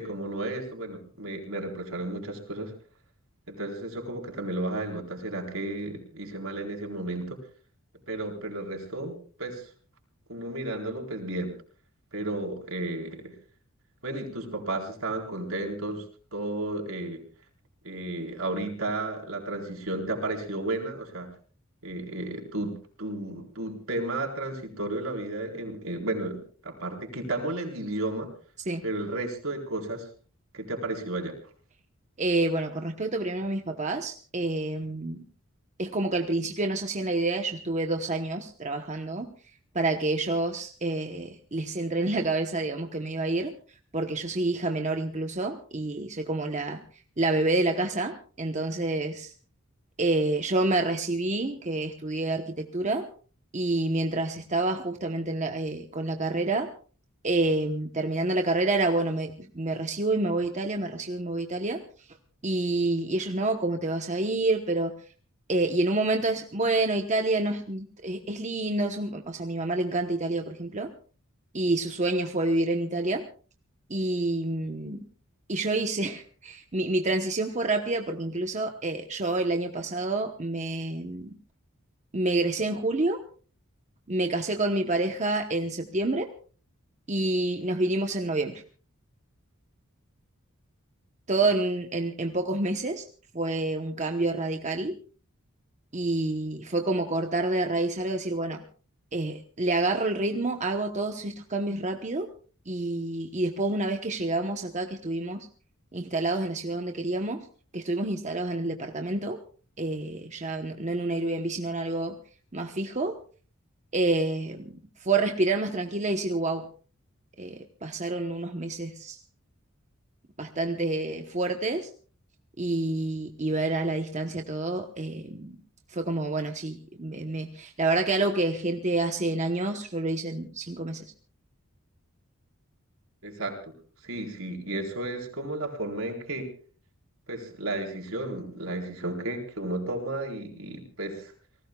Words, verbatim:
como no es, bueno, me, me reprocharon muchas cosas. Entonces eso como que también lo baja de nota. ¿Será que hice mal en ese momento? Pero, pero el resto, pues, uno mirándolo, pues bien. Pero, eh, bueno, ¿y tus papás estaban contentos? Todo, eh, eh, ahorita la transición te ha parecido buena, o sea, eh, eh, tu, tu, tu tema transitorio de la vida, en, eh, bueno, aparte, quitámosle el idioma, Sí. pero el resto de cosas, ¿qué te ha parecido allá? Eh, bueno, con respecto primero a mis papás, eh, es como que al principio no se hacían la idea, yo estuve dos años trabajando para que ellos eh, les entre en la cabeza, digamos, que me iba a ir, porque yo soy hija menor incluso y soy como la, la bebé de la casa, entonces eh, yo me recibí, que estudié arquitectura, y mientras estaba justamente en la- eh, con la carrera, eh, terminando la carrera era, bueno, me, me recibo y me voy a Italia, me recibo y me voy a Italia. Y, y ellos no, ¿cómo te vas a ir? Pero, eh, y en un momento es, bueno, Italia no es, es- es lindo, es un- o sea, a mi mamá le encanta Italia, por ejemplo, y su sueño fue vivir en Italia. Y, y yo hice, mi, mi transición fue rápida porque incluso eh, yo el año pasado me, me egresé en julio, me casé con mi pareja en septiembre y nos vinimos en noviembre. Todo en, en en pocos meses, fue un cambio radical. Y fue como cortar de raíz algo, decir, bueno, eh, le agarro el ritmo, hago todos estos cambios rápido y, y después una vez que llegamos acá, que estuvimos instalados en la ciudad donde queríamos, que estuvimos instalados en el departamento, eh, ya no, no en un Airbnb, sino en algo más fijo, eh, fue respirar más tranquila y decir, wow, pasaron unos meses bastante fuertes y, y ver a la distancia todo, eh, fue como, bueno, sí, me, me- la verdad que algo que gente hace en años, yo lo hice en cinco meses. Exacto, sí, sí, y eso es como la forma en que, pues, la decisión, la decisión que, que uno toma y, y, pues,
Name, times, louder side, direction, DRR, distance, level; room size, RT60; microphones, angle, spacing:
voice 1, 0.0-2.7 3.5-7.4 8.1-9.7 10.3-11.5 12.1-13.3 14.0-16.0 16.3-17.2 17.8-21.3 21.8-28.3 28.8-30.1 30.5-31.4 133.2-133.7 134.0-136.5 137.3-141.3, right 2 dB, 70° right, 2 dB, 4.3 m, -33 dB
voice 2, 32.2-35.2 35.8-39.3 39.7-43.5 43.9-46.8 47.2-49.3 50.0-53.1 53.5-56.7 57.2-62.1 62.4-64.9 65.5-70.9 71.5-73.2 73.9-75.0 75.5-81.3 82.1-83.2 84.1-86.3 87.1-88.6 91.3-93.0 93.3-95.0 95.9-98.6 99.1-102.3 102.7-105.5 105.9-107.5 107.7-109.4 109.8-112.1 112.5-113.2 113.9-116.7 117.4-119.2 120.4-121.9 122.6-125.6 125.9-131.0, right 2 dB, 35° right, 4 dB, 1.1 m, -28 dB
29.5 x 19.0 x 2.4 m, 0.40 s
head